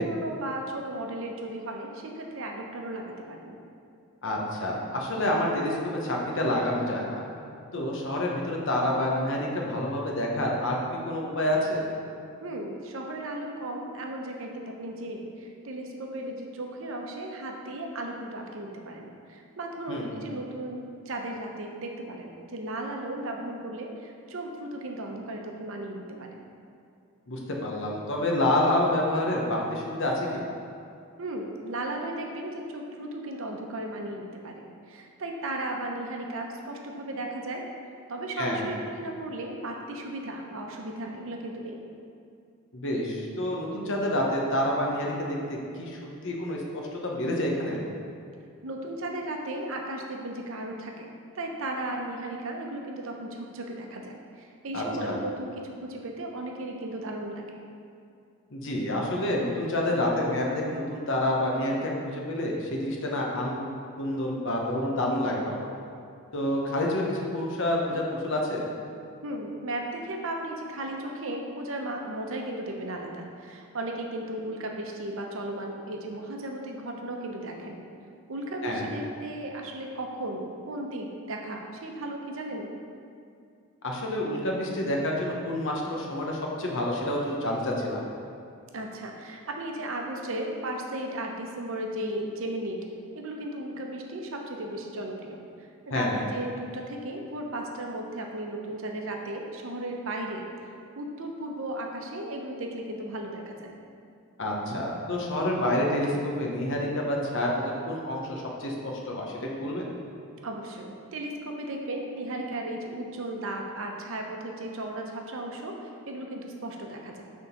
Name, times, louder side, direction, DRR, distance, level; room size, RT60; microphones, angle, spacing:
voice 1, 0.0-3.6 12.4-26.4 31.2-34.6 34.9-37.6 38.1-41.8 48.6-57.6 69.2-77.8 78.3-82.7 88.7-92.9 93.1-100.5 101.0-103.7 110.4-117.2, right 1 dB, 65° right, 1 dB, 0.8 m, -35 dB
voice 2, 4.2-7.2 7.7-10.8 11.1-11.8 19.9-20.2 27.3-30.4 38.4-38.7 42.7-47.8 54.7-55.2 58.5-63.7 64.0-65.5 66.3-68.7 78.6-78.8 83.8-88.0 95.9-96.2 104.4-109.9, left 1 dB, 60° left, -1 dB, 1.0 m, -28 dB
6.2 x 3.8 x 5.8 m, 2.5 s
head